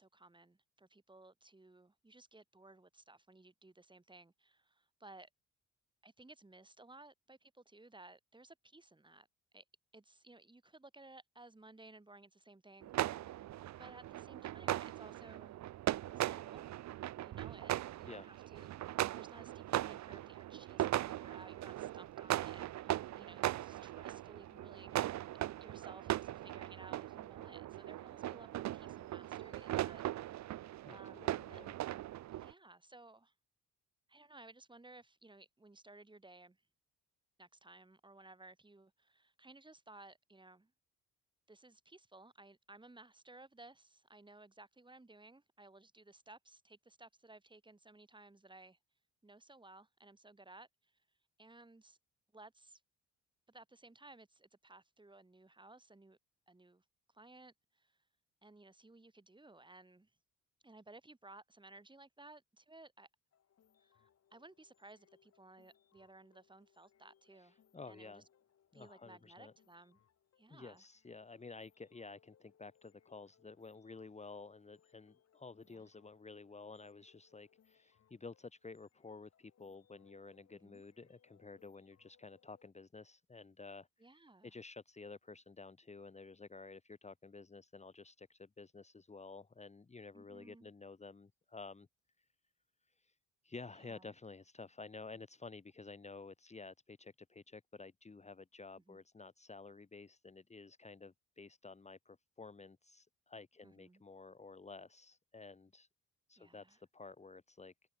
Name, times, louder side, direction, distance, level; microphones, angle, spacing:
voice 1, 0.0-5.3 6.0-9.3 9.5-9.6 9.9-13.3 13.8-15.6 16.1-16.7 17.2-17.7 18.0-18.7 19.0-25.1 25.6-30.5 30.9-31.6 32.3-33.3 34.1-36.6 37.4-40.7 41.5-48.8 49.2-50.7 51.4-52.0 52.3-52.8 53.5-56.2 56.5-56.8 57.1-58.0 58.4-60.1 60.6-63.1 63.8-67.6 67.9-68.2 68.7-70.0 70.4-70.9 75.7-75.9 80.5-80.8 84.0-84.6 90.1-90.7 93.8-94.1 98.8-99.0 103.6-104.0 106.4-106.8, right 2 dB, 15° right, 7.2 m, -58 dB
sound 1, 12.8-32.5, right 14 dB, 65° right, 0.7 m, -39 dB
voice 2, 30.9-31.8 67.4-68.2 68.7-69.5 70.5-83.9 84.4-91.9 92.2-92.3 93.0-93.1 93.4-105.9 106.3-107.7, left 4 dB, 20° left, 1.9 m, -52 dB
sound 2, 63.3-82.7, left 8 dB, 55° left, 4.2 m, -72 dB
cardioid pair, 90°, 30 cm